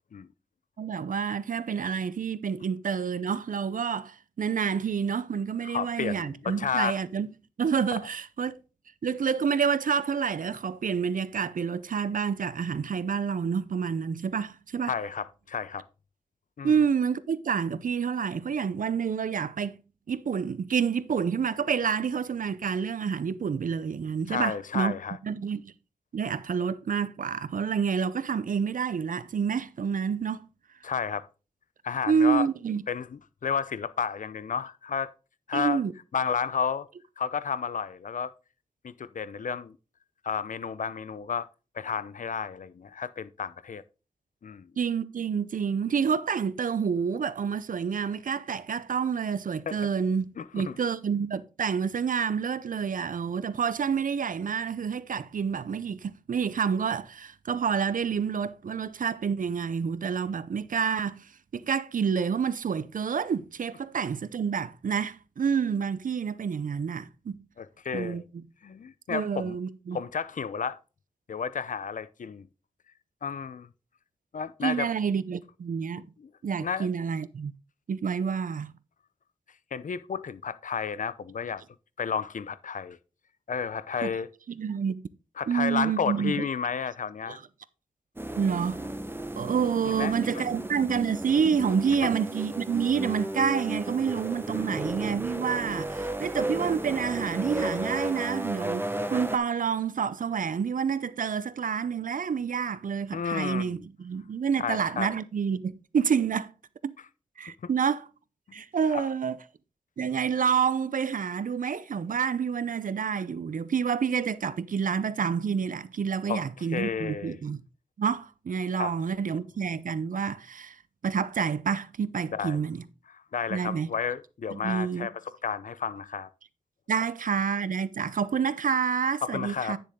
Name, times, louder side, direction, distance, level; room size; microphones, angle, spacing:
voice 1, 0.8-7.3 7.6-8.6 9.0-14.9 16.6-19.8 20.1-24.9 25.2-25.7 26.1-30.4 32.1-32.8 35.5-35.9 44.8-50.3 50.5-61.2 61.5-67.4 67.9-68.2 69.1-70.0 74.6-76.0 76.4-77.5 77.9-78.7 84.0-84.1 84.5-85.1 85.5-86.5 87.3-87.4 88.4-88.8 89.4-106.5 106.8-106.9 107.4-108.1 108.5-109.4 110.0-117.6 118.0-120.8 121.0-122.8 123.5-123.9 124.5-125.1 126.9-129.8, right 6 dB, 75° right, 0.6 m, -28 dB
voice 2, 5.6-7.0 14.9-15.8 16.6-16.8 24.3-25.2 30.8-31.3 31.8-32.5 32.9-35.1 35.5-35.8 36.1-36.9 37.2-38.3 38.8-39.8 40.2-41.5 41.7-43.8 44.4-44.7 49.7-49.9 50.4-50.7 67.6-68.2 68.6-69.6 69.9-70.8 71.3-72.5 73.2-73.7 74.3-74.9 76.2-76.3 76.6-76.9 79.7-81.6 82.0-83.0 83.5-84.3 85.4-87.4 89.9-90.5 92.0-92.1 103.1-103.8 104.6-105.1 107.6-107.7 108.5-108.6 108.9-109.1 116.3-117.4 118.8-119.0 122.3-122.7 123.1-125.1 125.4-126.3 129.2-129.8, left 6 dB, 70° left, 0.6 m, -32 dB
sound 1, 88.2-99.4, right 1 dB, 15° right, 1.1 m, -33 dB
10.0 x 6.9 x 3.7 m
cardioid pair, 60°, 14 cm